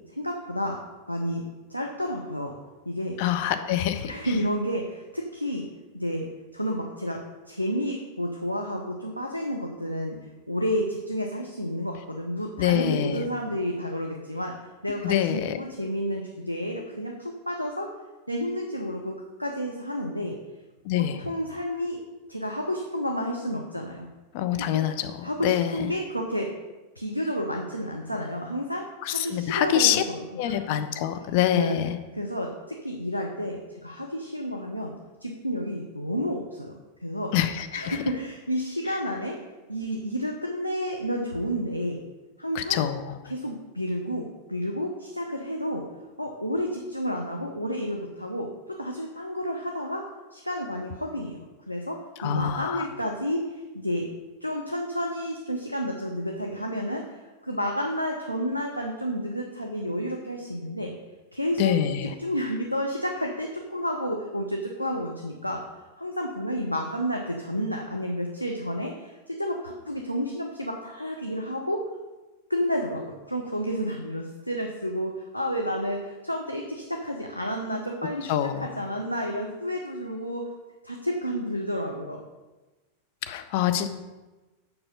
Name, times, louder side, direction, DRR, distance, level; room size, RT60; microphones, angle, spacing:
voice 1, 0.1-0.8 1.1-1.4 1.7-2.5 2.9-3.2 4.1-5.6 5.9-6.3 6.5-7.2 7.5-10.2 10.5-14.5 14.8-17.9 18.3-19.1 19.4-20.4 21.0-22.0 22.3-24.1 24.5-24.8 25.2-26.5 27.0-30.6 31.5-31.8 32.1-34.9 35.2-36.7 37.0-37.3 37.7-39.4 39.7-42.0 42.4-42.8 43.2-45.8 46.2-48.5 48.8-50.1 50.3-51.4 51.7-54.1 54.4-60.9 61.3-61.7 62.0-65.7 66.0-71.8 72.5-80.5 80.8-82.2, equal, 90° left, 1 dB, 0.6 m, -30 dB
voice 2, 3.2-4.1 12.6-13.3 15.0-15.6 20.8-21.2 24.3-25.8 29.0-30.0 30.4-32.0 37.3-38.0 42.5-43.2 52.2-52.8 61.6-62.1 78.3-78.7 83.3-83.9, left 11 dB, 45° left, 8 dB, 0.6 m, -25 dB
7.0 x 5.4 x 5.3 m, 1.2 s
figure-of-eight pair, 90°, 0 cm